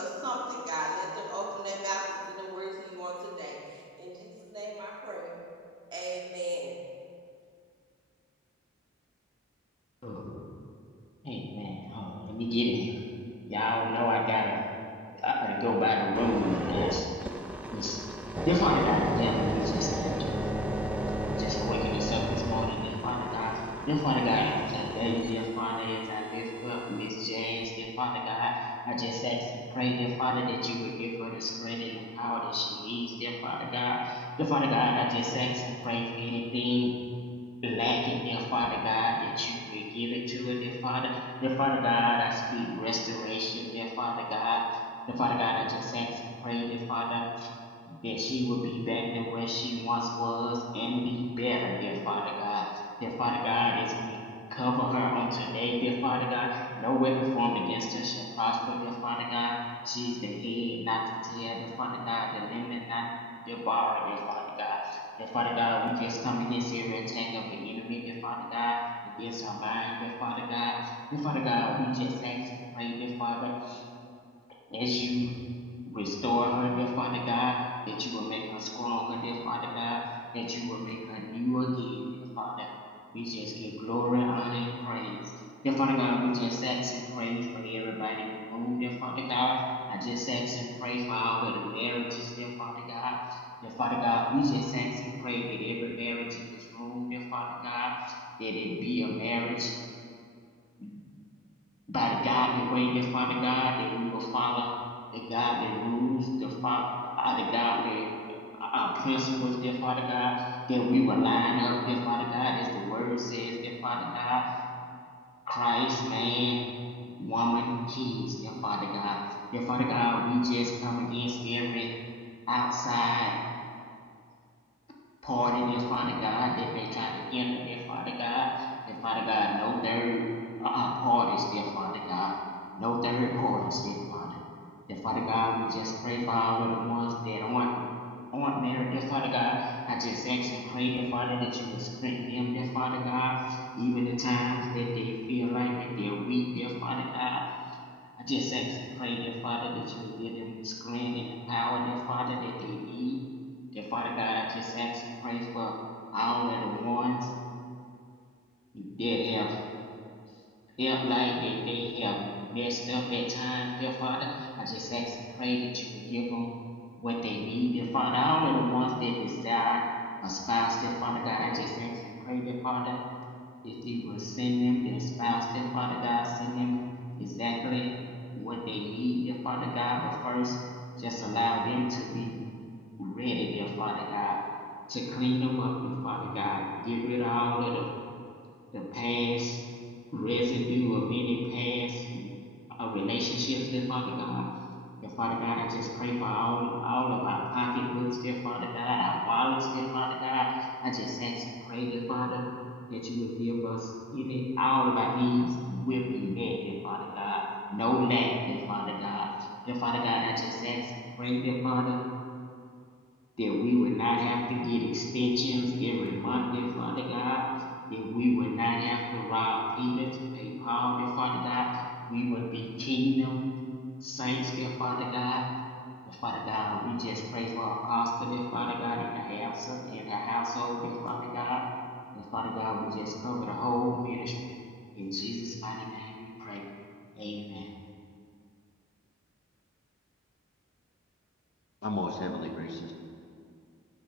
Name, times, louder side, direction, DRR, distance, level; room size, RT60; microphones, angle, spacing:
voice 1, 0.0-5.3 5.9-6.7, right 1 dB, 25° right, -3 dB, 2.0 m, -36 dB
voice 2, 10.0-10.4 11.2-12.9 13.5-14.6 15.2-17.0 17.7-18.1 18.4-20.4 21.3-23.5 23.9-36.9 37.6-44.6 45.1-47.5 47.9-54.2 54.5-59.5 59.8-63.0 63.5-68.7 69.0-73.8 74.7-75.3 75.9-80.0 80.3-82.0 82.4-82.7 83.1-85.2 85.6-99.7 100.8-101.0 101.9-104.7 105.1-108.1 108.6-114.5 115.5-116.6 117.2-119.2 119.5-121.9 122.5-123.3 125.2-130.2 130.6-132.3 132.7-134.3 134.9-137.9 138.3-147.4 148.2-153.2 153.7-155.7 156.1-157.3 158.7-159.6 160.8-166.5 167.0-169.8 170.2-172.9 173.6-176.8 177.2-177.9 178.4-180.6 181.0-182.4 183.0-184.4 184.9-187.9 188.7-189.6 190.1-192.3 192.8-194.4 195.0-202.4 202.9-207.4 207.7-209.3 209.6-210.9 211.2-212.0 213.4-217.4 217.9-223.4 224.0-225.4 226.0-231.6 232.1-234.5 234.9-236.6 237.2-237.7, left 1 dB, 30° left, 0 dB, 1.3 m, -30 dB
sound 1, 16.1-27.1 27.6-27.9, right 1 dB, 5° right, 0.5 m, -34 dB
voice 3, 241.8-242.9, left 2 dB, 55° left, 4 dB, 0.8 m, -34 dB
11.0 x 7.9 x 6.0 m, 2.2 s
head